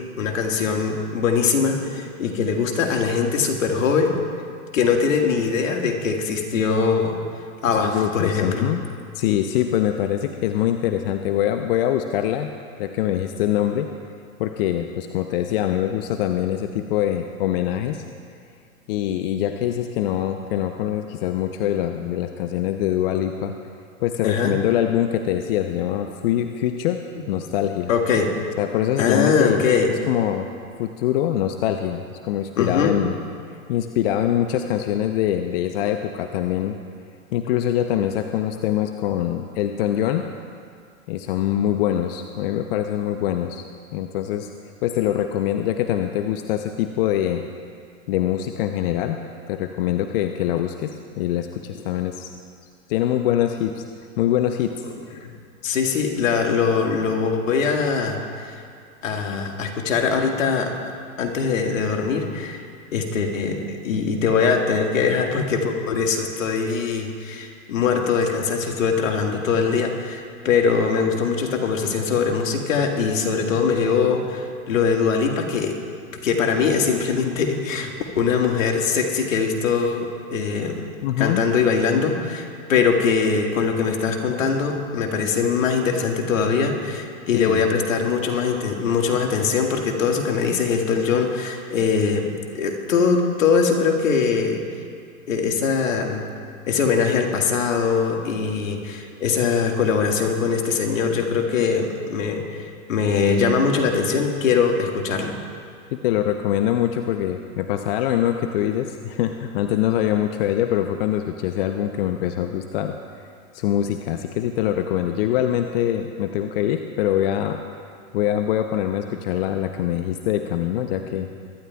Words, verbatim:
una canción buenísima y que le gusta a la gente súper joven que no tiene ni idea de que existió ABBA, por ejemplo. Sí, sí, pues me parece que es muy interesante. Voy a, voy a buscarla, ya que me dijiste el nombre, porque, pues como te decía, a mí me gusta también ese tipo de homenajes. Y, y ya que dices que no, que no conoces quizás mucho de, la, de las canciones de Dua Lipa, pues te Ajá. recomiendo el álbum que te decía, se llama Future Nostalgia. Ok. O sea, por eso se ah, llama okay. es como Futuro Nostalgia, es como inspirado, uh-huh. en, inspirado en muchas canciones de, de esa época también. Incluso ella también sacó unos temas con Elton John y son muy buenos, a mí me parecen muy buenos. Entonces, pues te lo recomiendo, ya que también te gusta ese tipo de, de música en general, te recomiendo que, que la busques y la escuches también, es... Tiene muy buenos hits, muy buenos hits. Sí, sí, la, lo, lo voy a, a, a escuchar ahorita antes de, de dormir este, y, y te voy a tener que dejar porque por, por eso estoy muerto del cansancio, estuve trabajando todo el día, pero me gustó mucho esta conversación sobre música y sobre todo me llevó lo de Dua Lipa, que, que para mí es simplemente una mujer sexy que he visto eh, uh-huh. cantando y bailando, pero que con lo que me estabas contando me parece más interesante todavía y le voy a prestar mucho más, mucho más atención porque todo eso que me dices, Elton John, eh, todo, todo eso creo que esa, ese homenaje al pasado y esa colaboración con este señor, yo creo que me, me llama mucho la atención, quiero escucharlo. Sí, te lo recomiendo mucho porque me pasaba lo mismo que tú dices. Antes no sabía mucho de ella, pero fue cuando escuché ese álbum que me empezó a gustar su música, así que sí te lo recomiendo. Yo igualmente me tengo que ir, pero voy a, voy a, voy a ponerme a escuchar la, la que me dijiste de camino, ya que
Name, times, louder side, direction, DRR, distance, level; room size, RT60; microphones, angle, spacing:
voice 1, 0.2-4.2 4.7-7.2 7.6-8.7 24.2-24.5 27.2-27.3 27.9-28.3 29.0-29.9 32.6-33.0 55.2-55.3 55.6-58.6 59.0-60.7 61.2-62.6 62.9-75.8 76.2-80.8 81.2-94.6 95.3-96.3 96.7-105.4, left 5 dB, 65° left, 3 dB, 1.9 m, -22 dB
voice 2, 7.7-8.8 9.1-12.5 12.8-13.9 14.4-18.0 18.9-23.5 24.0-27.0 27.3-27.9 28.6-29.6 30.1-30.5 30.8-33.2 33.7-36.8 37.3-40.2 41.1-43.6 43.9-44.5 44.8-47.4 48.1-49.2 49.5-52.3 52.9-53.8 54.2-54.7 81.0-81.4 87.3-87.6 106.0-112.9 113.5-117.6 118.1-121.3, left 11 dB, 45° left, 6 dB, 0.7 m, -23 dB
23.0 x 12.5 x 2.3 m, 2.3 s
hypercardioid pair, 110°, 42 cm